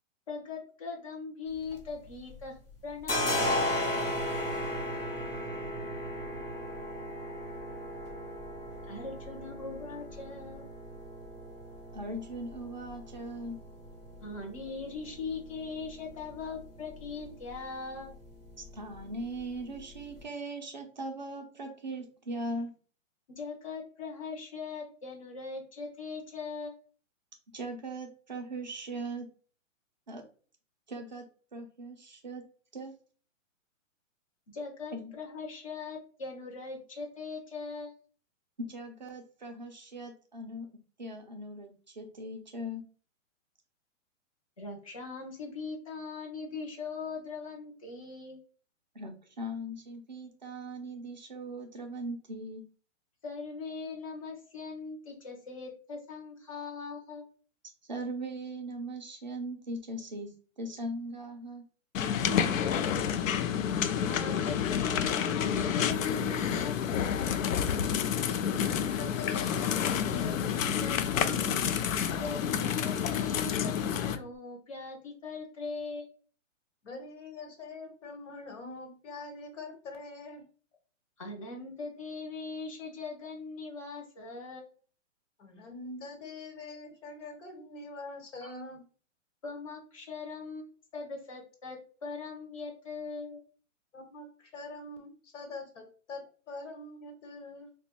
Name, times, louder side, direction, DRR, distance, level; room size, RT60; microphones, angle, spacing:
voice 1, 0.3-2.6 2.8-3.9 8.9-10.7 14.2-18.1 23.4-26.7 34.5-37.9 44.6-48.4 53.2-57.2 62.8-63.2 63.9-67.6 72.1-76.1 81.2-84.6 89.4-90.6 90.9-93.4, left 4 dB, 25° left, 0 dB, 0.5 m, -40 dB
sound 1, 1.5-2.4 2.7-20.2, left 1 dB, 45° left, 0.9 m, -37 dB
voice 2, 11.9-13.6 18.6-22.7 27.5-29.3 30.1-30.2 30.9-31.2 31.5-32.4 32.7-32.9 34.9-35.1 38.6-40.7 41.0-42.8 48.9-52.6 57.9-61.6 62.2-62.5, right 1 dB, 40° right, 3 dB, 0.4 m, -39 dB
sound 2, 61.9-74.2, left 8 dB, 85° left, 0.5 m, -29 dB
voice 3, 68.1-71.7 76.8-80.4 85.4-88.8 93.9-97.7, left 2 dB, 65° left, 4 dB, 1.2 m, -44 dB
2.8 x 2.2 x 4.1 m, 0.41 s
hypercardioid pair, 175°, 39 cm